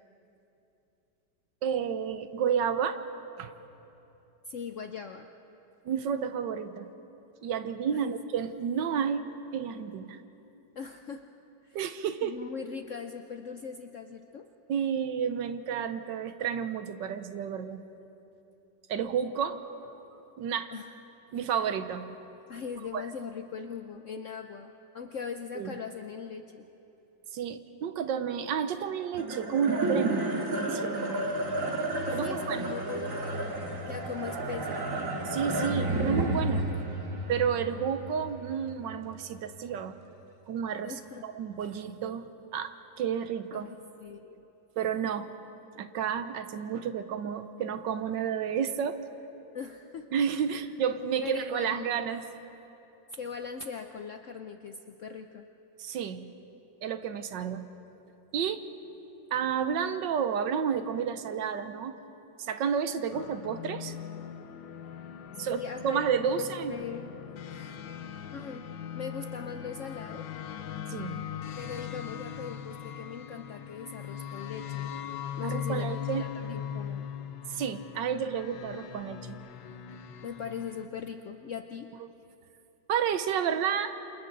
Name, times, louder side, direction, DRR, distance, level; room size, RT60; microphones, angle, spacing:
voice 1, 1.6-3.0 3.4-3.5 5.8-6.9 7.4-10.2 11.7-12.4 14.7-17.8 18.9-19.6 20.4-20.7 21.3-22.1 22.9-23.0 25.5-25.7 27.3-31.3 32.1-32.7 35.2-36.8 37.3-40.0 40.5-43.7 44.8-45.3 45.8-49.0 50.1-52.2 55.8-56.3 56.8-57.7 58.3-58.7 59.3-62.0 62.4-63.9 65.4-66.7 70.9-71.2 75.4-76.3 77.5-79.4 82.9-83.9, right 7 dB, 75° right, 10 dB, 1.5 m, -31 dB
voice 2, 4.5-5.3 7.9-8.2 10.8-11.3 11.6-11.8 12.2-14.5 20.7-20.9 22.5-26.7 32.2-33.2 33.9-34.9 40.8-41.3 43.5-43.8 44.0-44.4 49.5-50.1 50.5-50.7 51.2-51.9 53.1-55.4 65.4-67.1 68.3-68.6 68.9-70.3 71.6-74.9 75.4-77.1 80.2-81.9, left 6 dB, 65° left, 6 dB, 0.7 m, -40 dB
sound 1, 29.2-39.7, right 2 dB, 45° right, 2.3 m, -32 dB
sound 2, 63.1-80.9, left 9 dB, 85° left, 1.6 m, -40 dB
28.5 x 27.5 x 4.0 m, 3.0 s
omnidirectional pair, 2.0 m